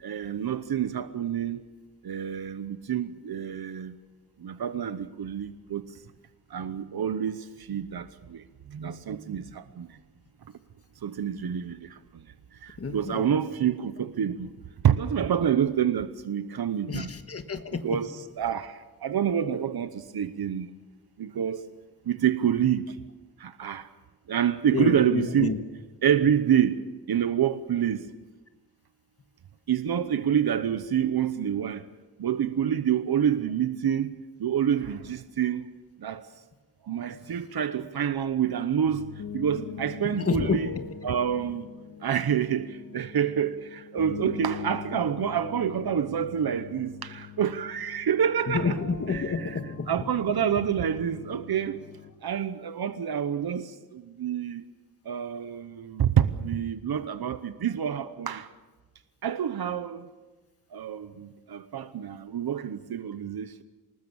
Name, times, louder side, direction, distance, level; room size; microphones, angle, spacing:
voice 1, 0.0-1.7 2.0-3.9 4.4-6.0 6.5-10.0 11.0-12.2 12.5-14.5 14.8-17.1 17.8-20.7 21.2-21.7 22.1-23.0 23.4-23.9 24.3-25.5 26.0-28.1 29.7-31.9 32.2-34.1 34.4-35.6 36.0-36.3 36.8-40.7 41.0-41.7 42.0-48.8 49.1-49.6 49.9-51.8 52.2-54.6 55.0-58.5 59.2-60.1 60.7-63.6, right 9 dB, 85° right, 1.0 m, -27 dB
voice 2, 12.8-13.3 16.9-17.8 24.7-25.6 40.3-40.6 48.5-49.9, left 4 dB, 40° left, 1.6 m, -29 dB
sound 1, 38.7-52.1, left 8 dB, 70° left, 1.7 m, -42 dB
27.5 x 20.0 x 7.1 m
wide cardioid pair, 165°, 36 cm